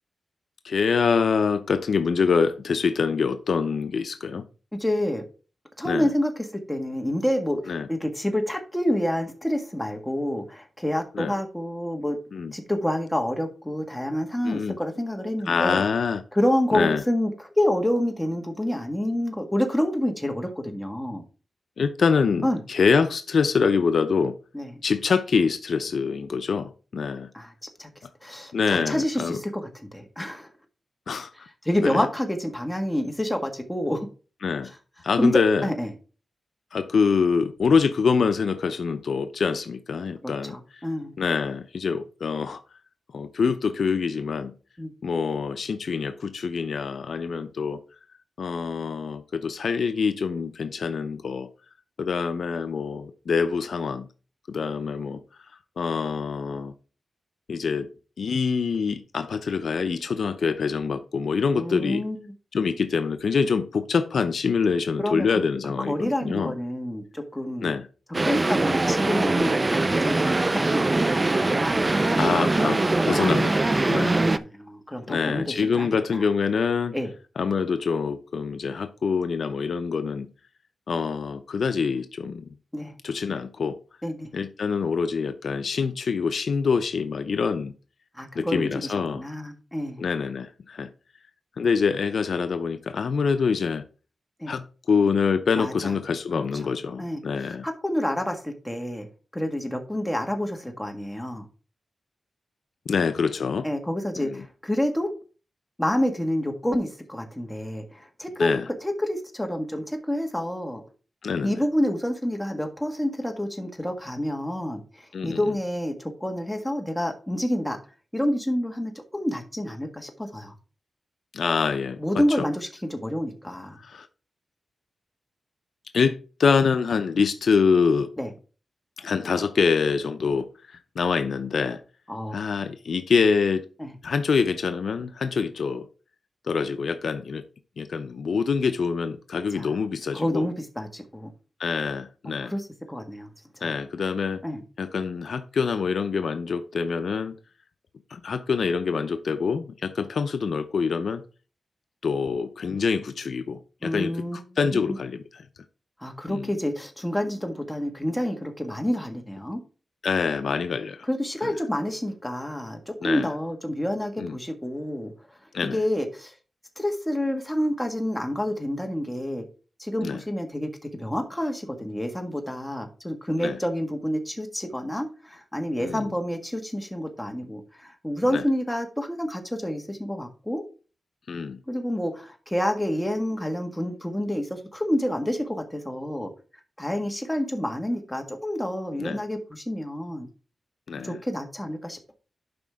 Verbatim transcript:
계약 같은 게 문제가 될 수 있다는 게 어떤 게 있을까요? 이제 처음에 네. 생각했을 때는 임대 뭐 네. 이렇게 집을 찾기 위한 스트레스 말고 계약도 네. 하고 뭐 음. 집도 구하기가 어렵고 다양한 상황이 있을 음음. 거라 생각을 했는데 아. 그러한 네. 것은 크게 어려움이 되는 부분이 아닌 거 원래 그런 부분이 제일 어렵거든요. 일단은 응. 계약 스트레스라기보다도 네. 집 찾기 스트레스인 거죠. 네. 아 집 찾기 아 스트 잘 네. 찾으실 수 아 있을 것 같은데. 되게 네. 명확하게 지금 방향이 있으셔 가지고. 네. 아 근데 근데 예예. 아 그 오로지 그것만 생각할 수는 또 없지 않습니까? 약간 그렇죠. 음. 네. 이제 어 어 교육도 교육이지만 음. 뭐 신축이냐 구축이냐 아니면 또 어 그래도 살기 좀 괜찮은 거 그다음에 뭐 내부 상황 그다음에 뭐 어 이제 이 아파트를 가야 이 초등학교에 배정받고 뭐 이런 것들이 음. 좀 있기 때문에 굉장히 좀 복잡한 시뮬레이션을 그러면 돌려야 되는 그 거리라는 상황이거든요. 거는 쪼끔 네. 접근성을 지금 여기가 이렇게 접근성이 아 아 벗어납니다. 네. 그럼 더 네. 고민되실 거 지금 같은 아닙니다. 경우에는 예. 아무래도 쪼끔 이제 학군이나 뭐 이런 거는 어 그다지 좀 네. 좋지는 않고 네네. 일단은 오로지 약간 신축이고 신도시 막 이런 아 그걸 느낌이라서 움직이셨구나. 예. 네네네. 네. 근데 이제 애가 자라다 보니까 아무래도 이제 네. 학군을 빼놓고 맞아. 생각할 수가 없는 그렇죠. 거죠. 예. 네. 학군을 알아봤을 때 그래도 이제 몇 군데 알아보셨을 거 아니에요. 네. 그렇죠. 예. 거기서 이제 음. 그래도 마음에 드는 요건이 있을 것 같은데 체크 네. 그 체크리스트처럼 좀 체크해서 이 네네네. 부분의 우선순위가 한 몇 퍼센트라도 지금 들어가면 음음음. 이동의 조건을 해서 '내가 움직인다.' 이런 기준으로 하면 쪼끔 낫진 않을까 싶어서요. 아 예. 모든 걸 맞죠. 만족시키긴 좀 어려우니까. 일단은 한 리스트 네. 한 다섯 개 정도 나와 있는데 어. 아 이게 예. 한쪽이 괜찮으면 한쪽이 좀 떨어지고 약간 이런 약간 모든 게 좋으면 가격이 맞아. 너무 거기 너무 비싸지고 비싸지고. 예. 어 네. 그럴 수 있을 것 같네요 진짜. 예. 그다음에 예. 약간 학교나 뭐 이런 게 만족되면은 학교나 이런 게 만족되고 약간 평수도 넓고 이러면 또 굉장히 구축이고 약간 이렇게 음. 극단적으로 갈립니다 약간. 아 그렇게 음. 이제 중간 지점보다는 굉장히 그렇게 많이 갈리네요. 예. 많이 갈려요. 그래도 네. 시간이 좀 많으시니까 쪼끔 네. 더 좀 유연하게 음. 보시고 네네. 이게 스트레스를 상황까지는 안 가도 된다는 게 지금 네. 보시면 되게 그 되게 명확하시거든요. 예산보다 좀 네. 금액적인 부분에 치우치거나 아니면 예산 음. 범위에 치우치시는 것도 아니고 네. 우선순위가 또 항상 갖춰져 있으신 것 같고 음. 그리고 뭐 계약의 이행 관련 분 부분들에 있어서 큰 문제가 안 되실 것 같아서 다행히 시간이 좀 많으니까 쪼금 더 네. 유연하게 보시면 네. 좋게 낫지 않을까 싶어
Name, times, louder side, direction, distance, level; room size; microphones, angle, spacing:
voice 1, 0.6-4.4 5.8-6.1 7.7-7.9 11.2-11.3 12.3-12.5 14.4-14.8 15.5-16.2 16.7-17.0 21.8-24.4 24.8-27.3 28.5-29.4 31.1-31.3 31.8-32.1 34.4-34.7 35.0-35.7 36.7-40.6 41.2-42.6 43.1-44.5 45.0-47.8 48.4-51.5 52.0-54.1 54.5-55.2 55.8-56.7 57.5-57.9 58.2-62.0 62.5-66.5 67.6-67.8 72.2-74.2 75.1-77.0 77.4-80.3 80.9-82.4 83.0-83.8 84.3-87.7 88.4-89.2 90.0-90.9 91.6-93.8 94.5-97.6 102.9-103.7 104.2-104.4 108.4-108.6 111.2-111.6 115.1-115.4 121.3-122.0 123.8-124.1 125.9-128.1 129.0-130.5 131.0-131.8 132.3-133.6 134.0-135.9 136.5-137.4 137.8-140.5 141.6-142.5 143.6-144.4 144.8-147.4 148.1-151.2 152.0-154.2 154.6-155.2 156.3-156.5 160.0-161.1 163.0-163.3 164.2-164.3 165.5-165.8 170.0-170.2 173.4-173.6 175.8-176.1 178.3-178.4 181.3-181.6 189.0-189.2 190.9-191.2, left 5 dB, 70° left, 0.6 m, -25 dB
voice 2, 4.8-5.2 5.8-12.2 12.5-15.8 16.3-21.2 22.4-22.6 24.5-24.7 27.3-27.5 27.8-27.9 28.2-30.5 31.6-34.1 35.2-35.9 40.2-41.1 44.8-44.9 61.5-62.3 65.0-65.3 65.8-67.7 68.2-72.6 73.7-76.2 76.9-77.1 82.7-82.9 84.0-84.3 88.1-90.0 94.4-94.5 95.6-95.9 96.3-96.7 97.0-97.2 97.6-99.1 99.3-101.5 103.6-105.1 105.8-108.5 108.8-110.8 111.4-117.8 118.1-120.5 122.0-123.8 128.2-128.3 132.1-132.4 133.8-133.9 139.6-139.7 140.1-141.3 142.2-143.3 143.6-143.7 144.4-144.6 153.8-154.6 154.9-155.0 156.0-159.6 161.1-165.1 165.7-166.3 166.8-169.4 169.8-180.6 181.7-186.3 186.8-190.3 191.0-192.1, left 1 dB, 5° left, 1.7 m, -28 dB
sound 1, 68.1-74.4, right 2 dB, 25° right, 0.5 m, -22 dB
11.5 x 5.1 x 3.6 m
wide cardioid pair, 110°, 0 cm